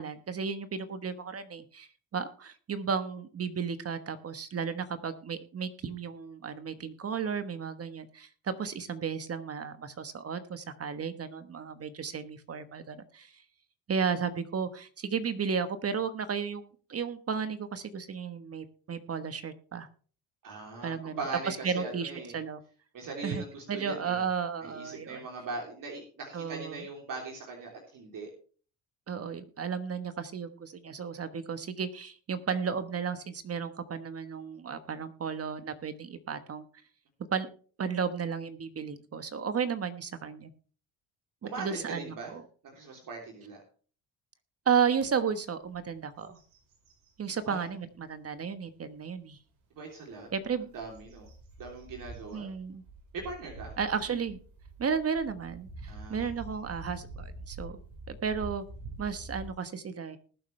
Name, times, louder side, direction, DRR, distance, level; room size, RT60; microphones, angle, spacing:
voice 1, 0.0-13.4 13.9-19.9 20.8-22.6 23.2-25.2 26.3-26.8 29.1-36.7 37.3-37.5 37.8-40.5 41.4-42.4 44.6-46.4 47.2-49.4 50.3-50.7 52.3-52.8 53.8-54.4 54.8-57.8 58.1-58.6 59.0-60.2, right 6 dB, 35° right, 10 dB, 1.3 m, -33 dB
voice 2, 20.4-22.4 22.9-24.2 24.6-28.3 41.4-42.3 42.6-43.6 47.4-47.6 49.7-50.3 50.7-51.3 51.6-52.5 53.1-53.7 55.8-56.3, right 3 dB, 50° right, 0 dB, 3.3 m, -40 dB
sound 1, 45.0-45.1 45.6-45.9 46.2-47.7 48.3-48.4 50.1-59.5, right 2 dB, 65° right, 4.7 m, -46 dB
20.0 x 7.6 x 3.3 m, 0.41 s
supercardioid pair, 85°, 40 cm